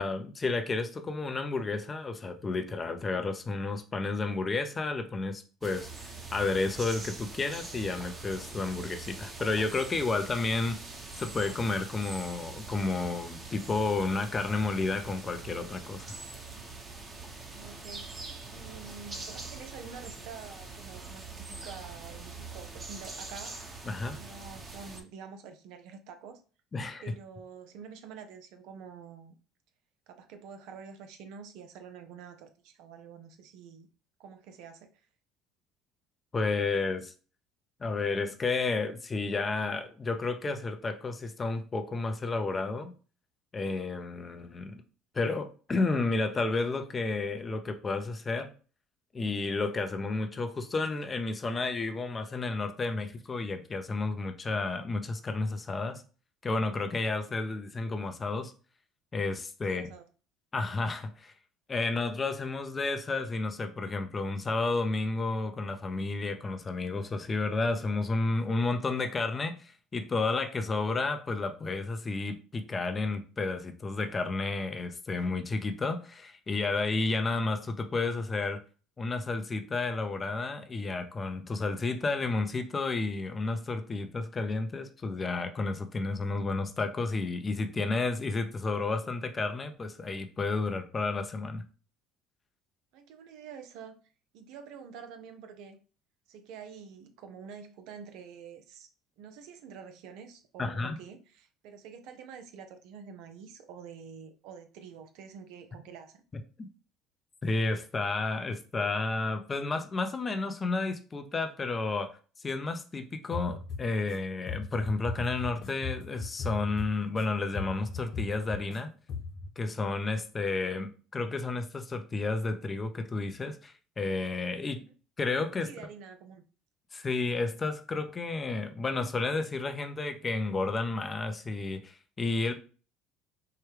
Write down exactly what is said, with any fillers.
Ah, si la quieres tú como una hamburguesa, o sea, pues literal, te agarras unos panes de hamburguesa, le pones pues aderezo del que tú quieras y ya metes la hamburguesita. Pero yo creo que igual también se puede comer como, como tipo una carne molida con cualquier otra cosa. Ok. Mm, ¿capaz tienes alguna receta como más típica, o, por ejemplo, acá Ajá. no son, digamos, originarios los tacos, pero siempre me llama la atención como capaz que puedo dejar varios rellenos y hacerlo en alguna tortilla o algo, no sé si, cómo es que se hace. Pues, a ver, es que si ya, yo creo que hacer tacos sí está un poco más elaborado. Em, pero mira, tal vez lo que, lo que puedas hacer y lo que hacemos mucho, justo en, en mi zona, yo vivo más en el norte de México y aquí hacemos mucha, muchas carnes asadas, que bueno, creo que ya ustedes les dicen como asados. Sí, Este, asado. ajá. Eh, nosotros hacemos de esas y no sé, por ejemplo, un sábado, domingo con la familia, con los amigos o así, ¿verdad? Hacemos un, un montón de carne y toda la que sobra, pues la puedes así picar en pedacitos de carne, este, muy chiquito y ya de ahí ya nada más tú te puedes hacer una salsita elaborada y ya con tu salsita, limoncito y unas tortillitas calientes, pues ya con eso tienes unos buenos tacos y, y si tienes, y si te sobró bastante carne, pues ahí puede durar para la semana. Ay, qué buena idea esa. Y te iba a preguntar también porque sé que hay como una disputa entre, s- no sé si es entre regiones o, o Ajá. qué, pero sé que está el tema de si la tortilla es de maíz o de, o de trigo. ¿Ustedes en qué, con qué la hacen? Sí, está, está, pues más, más o menos una disputa, pero sí es más típico. Eh, por ejemplo, acá en el norte es- son, bueno, les llamamos tortillas de harina, que son, este, creo que son estas tortillas de trigo que tú dices. Eh, Ujú. y creo que Sí, de esta- harina común. Sí, estas creo que, bueno, suele decir la gente que engordan más y, y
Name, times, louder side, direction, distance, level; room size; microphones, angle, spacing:
voice 1, 0.0-10.8 11.2-16.2 23.9-24.2 26.7-27.0 36.3-37.1 37.8-42.9 43.5-44.8 45.1-48.5 49.1-56.0 56.4-58.5 59.1-59.8 60.5-61.3 61.7-78.6 79.0-91.6 100.6-101.0 106.6-106.7 107.4-112.2 112.4-118.9 119.6-124.8 125.2-125.7 126.9-132.5, left 3 dB, 30° left, 0.6 m, -31 dB
sound 1, 5.6-25.0, right 3 dB, 35° right, 1.1 m, -43 dB
voice 2, 17.5-23.5 24.2-26.4 27.0-29.4 30.1-33.9 34.2-35.1 59.7-60.0 92.9-95.8 96.3-98.9 99.2-106.2 124.7-124.9 125.6-126.4, right 6 dB, 70° right, 0.6 m, -47 dB
sound 2, 113.3-114.2 114.5-117.2 117.5-118.8 119.1-119.5, left 4 dB, 55° left, 1.3 m, -38 dB
4.6 x 2.2 x 3.3 m
hypercardioid pair, 70°, 0 cm